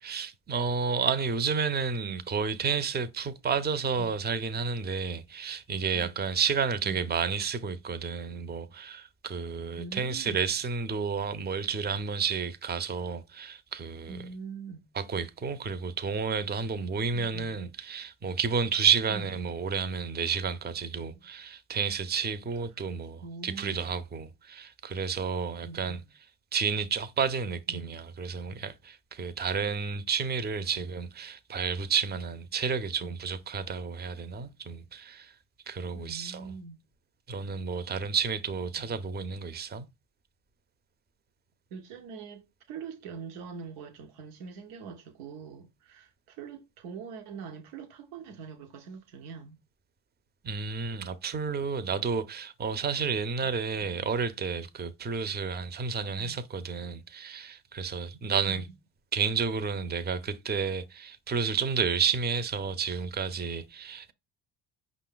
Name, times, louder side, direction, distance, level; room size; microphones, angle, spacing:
voice 1, 0.0-14.3 14.9-26.0 26.5-35.3 35.7-36.4 37.3-39.9 50.4-58.6 59.1-64.1, right 6 dB, 20° right, 0.6 m, -31 dB
voice 2, 9.8-10.5 14.1-14.9 17.1-17.6 19.1-19.3 21.0-21.2 22.7-22.9 23.2-23.9 25.6-26.0 27.7-27.9 30.8-30.9 33.0-33.1 35.9-36.8 38.8-39.0 41.7-49.6 53.8-53.9 56.2-56.4 58.3-58.7, right 5 dB, 80° right, 1.0 m, -43 dB
5.3 x 2.5 x 3.8 m
supercardioid pair, 60°, 50 cm